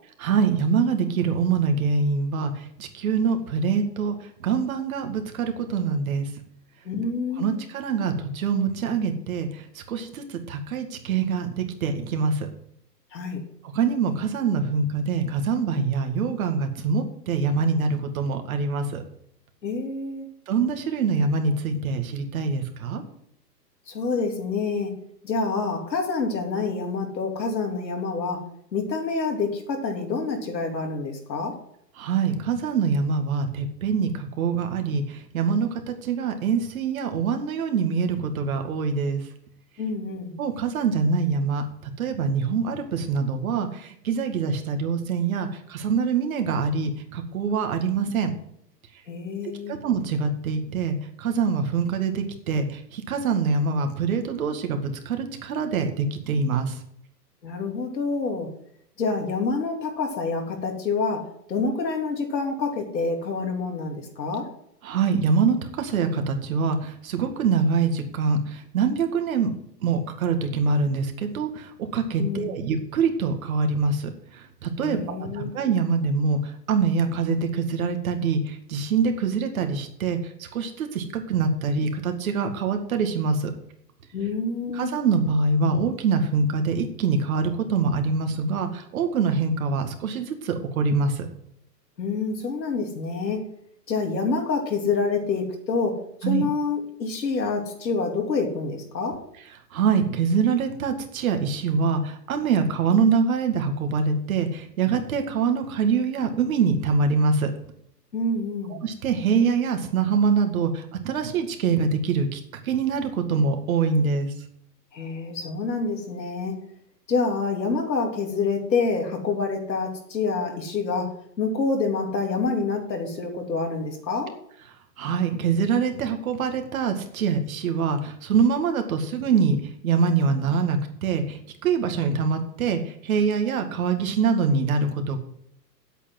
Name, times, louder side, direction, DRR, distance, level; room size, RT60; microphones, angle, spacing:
voice 1, 0.2-6.3 7.4-12.5 13.7-19.0 20.5-23.0 32.0-39.2 40.4-48.3 49.7-56.8 64.8-69.5 69.8-83.5 84.7-91.3 96.2-96.5 99.7-107.5 108.7-114.3 125.0-129.6 129.8-135.2, right 5 dB, 55° right, 6 dB, 2.1 m, -24 dB
voice 2, 6.9-7.6 13.1-13.4 19.6-20.3 23.9-24.9 25.2-28.4 28.7-31.6 39.8-40.4 49.1-49.8 57.4-58.5 59.0-64.5 72.2-72.5 74.8-75.5 84.1-85.0 92.0-93.4 93.9-99.2 108.1-108.8 114.9-116.6 117.1-121.1 121.4-124.3, left 4 dB, 85° left, 2 dB, 3.4 m, -27 dB
8.5 x 8.2 x 7.8 m, 0.71 s
hypercardioid pair, 145°, 49 cm